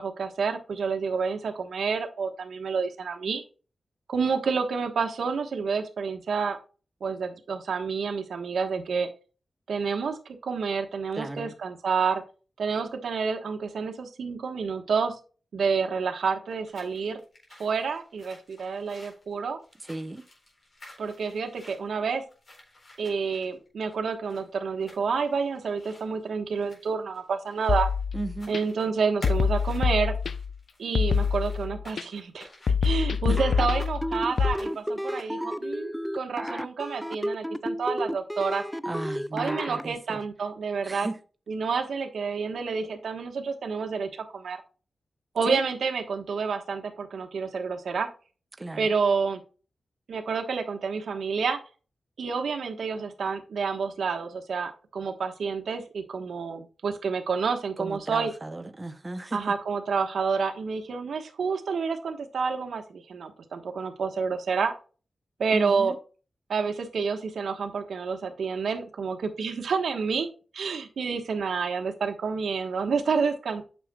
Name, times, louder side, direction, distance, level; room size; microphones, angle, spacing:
voice 1, 0.0-3.4 4.1-6.6 7.0-9.1 9.7-12.2 12.6-15.2 15.5-17.2 17.6-19.6 21.0-22.2 23.0-27.9 28.5-30.1 30.8-32.5 32.8-38.6 39.3-41.1 41.5-44.6 45.3-48.1 48.8-49.4 50.1-51.6 52.2-58.3 59.3-64.7 65.4-65.9 66.5-70.3 70.5-73.6, right 5 dB, 90° right, 1.2 m, -29 dB
voice 2, 11.2-11.5 19.9-20.3 28.1-28.5 33.3-33.4 38.8-40.2 40.8-41.2 45.4-45.6 48.6-48.9 57.8-59.6 65.5-66.0, right 2 dB, 25° right, 0.7 m, -35 dB
sound 1, 16.5-28.0 28.3-28.9 29.2-33.9 34.3-35.5, left 1 dB, 45° left, 3.9 m, -50 dB
sound 2, 27.7-28.6 29.2-30.6 30.9-32.0 32.7-34.5, left 6 dB, 70° left, 0.5 m, -26 dB
sound 3, 33.3-39.8, equal, ahead, 0.3 m, -32 dB
9.0 x 6.4 x 2.3 m
wide cardioid pair, 110°, 0 cm